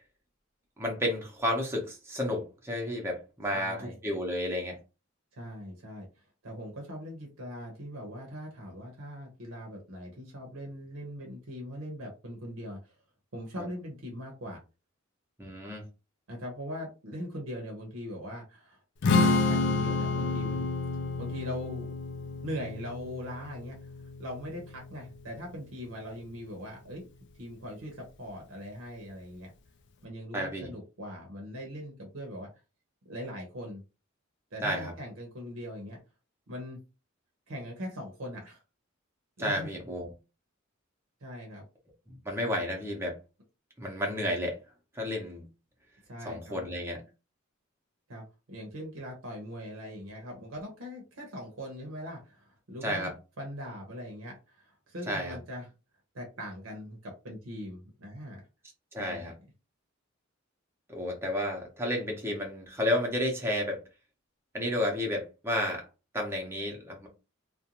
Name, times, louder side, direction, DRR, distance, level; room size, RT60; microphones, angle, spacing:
voice 1, 0.8-4.8 13.6-13.7 15.4-15.8 30.3-30.7 34.6-34.9 39.4-40.1 42.2-43.1 43.8-44.6 44.9-45.4 46.2-47.0 52.8-53.1 55.1-55.4 58.9-59.3 60.9-63.8 64.5-65.8 66.1-67.1, left 1 dB, 10° right, 0 dB, 0.7 m, -31 dB
voice 2, 3.5-4.0 5.4-6.1 6.4-13.0 13.3-14.6 16.3-18.8 19.1-20.7 21.2-21.9 22.4-23.8 24.2-27.0 27.4-29.5 30.0-32.5 33.0-33.8 34.5-36.0 36.5-36.8 37.5-38.6 39.4-39.7 41.2-41.6 46.1-46.7 48.1-53.1 53.4-55.7 56.1-58.4 59.0-59.3, equal, 80° right, 1 dB, 0.8 m, -41 dB
Strum, 19.0-25.3, left 3 dB, 60° left, 0.4 m, -29 dB
2.5 x 2.2 x 2.8 m, 0.30 s
head